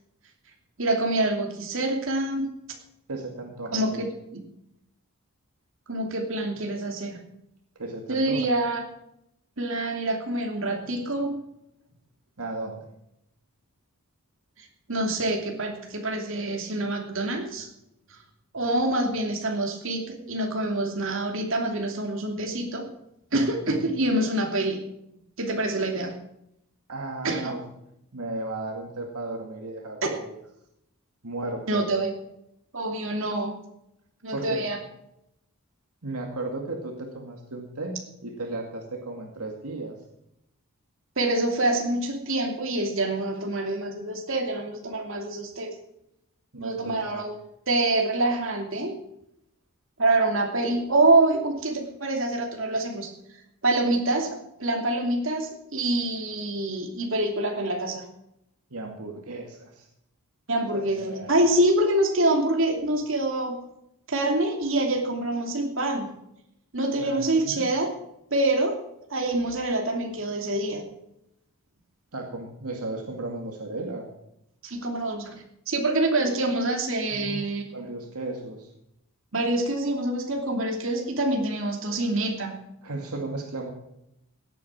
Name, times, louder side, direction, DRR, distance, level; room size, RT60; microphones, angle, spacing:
voice 1, 0.8-2.5 3.7-4.4 5.9-7.2 8.1-8.8 9.6-11.4 14.6-17.7 18.5-22.9 23.3-24.8 25.4-26.1 27.2-27.5 30.0-30.1 31.7-32.1 32.7-33.6 34.2-34.8 41.2-45.7 46.6-47.3 47.7-49.0 50.0-53.1 53.6-58.0 60.5-63.6 64.1-66.1 66.7-67.9 68.3-68.8 69.1-70.8 74.6-77.6 79.3-82.6, right 2 dB, 60° right, 2 dB, 2.7 m, -26 dB
voice 2, 3.1-4.0 7.8-8.5 12.4-12.9 26.9-27.6 28.1-30.4 31.2-31.8 34.3-34.6 36.0-38.0 38.2-40.0 46.5-47.1 58.7-59.9 60.7-61.6 67.0-67.6 72.1-74.1 77.1-77.4 77.7-78.7 82.8-83.7, right 2 dB, 85° right, 2 dB, 2.2 m, -35 dB
16.5 x 8.6 x 6.1 m, 0.80 s
head